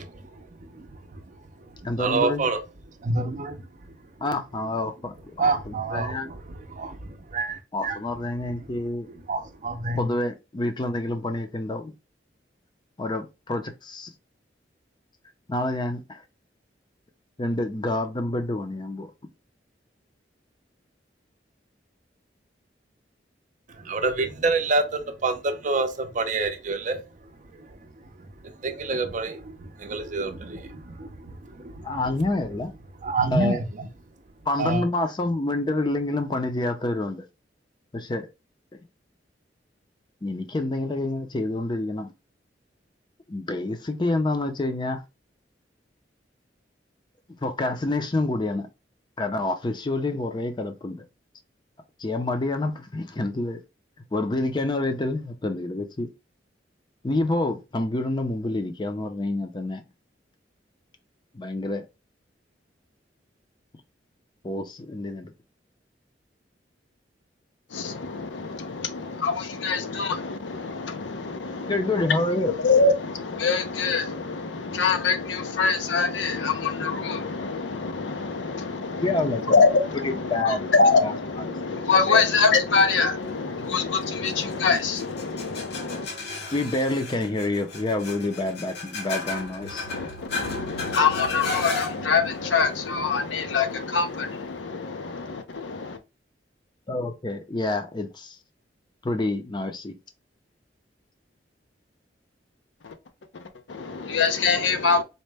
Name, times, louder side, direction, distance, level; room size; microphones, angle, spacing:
voice 1, 0.0-2.6 2.9-4.1 5.4-8.0 8.6-8.7 9.1-10.1 23.7-32.0 33.0-33.9 34.6-34.8, right 3 dB, 45° right, 0.5 m, -29 dB
voice 2, 1.8-2.4 4.2-6.3 7.7-9.1 10.0-11.9 13.0-14.1 15.5-16.2 17.4-19.1 31.8-32.7 33.3-33.6 34.5-37.2 37.9-38.3 40.2-42.1 43.3-45.0 47.4-48.7 49.2-51.0 52.0-53.6 54.1-56.1 57.0-59.8 61.3-61.8 64.4-65.3 71.7-72.5 79.0-79.6 80.0-81.1 81.9-82.2 86.5-89.9 96.9-98.4 99.0-100.0, left 2 dB, 25° left, 0.5 m, -27 dB
voice 3, 67.7-86.1 89.9-96.0 102.8-103.0 103.3-105.0, left 4 dB, 85° left, 0.6 m, -25 dB
sound 1, 83.3-94.6, left 3 dB, 65° left, 0.9 m, -35 dB
4.1 x 2.1 x 3.3 m
head